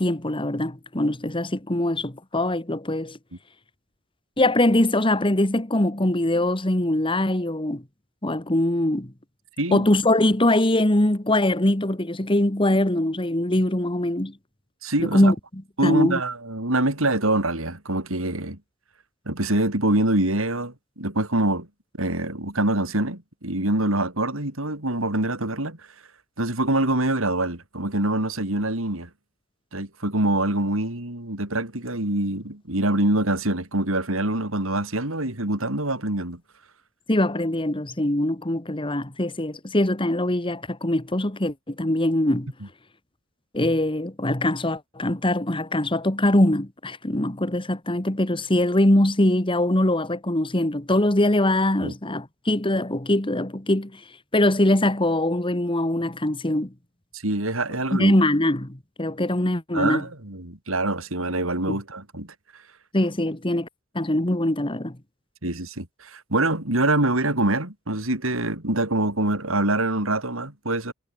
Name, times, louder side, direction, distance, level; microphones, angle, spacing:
voice 1, 0.0-3.2 4.4-7.8 8.2-9.1 9.7-14.3 15.0-16.2 37.1-42.5 43.5-54.0 54.3-56.7 57.9-60.0 61.7-61.8 62.9-63.7 64.0-65.0, left 1 dB, 25° left, 1.8 m, -22 dB
voice 2, 14.8-15.3 15.8-18.6 19.3-21.7 22.0-25.8 26.4-29.1 29.7-36.4 51.8-51.9 57.1-58.1 59.7-62.3 65.4-70.9, right 1 dB, 85° right, 5.3 m, -25 dB
head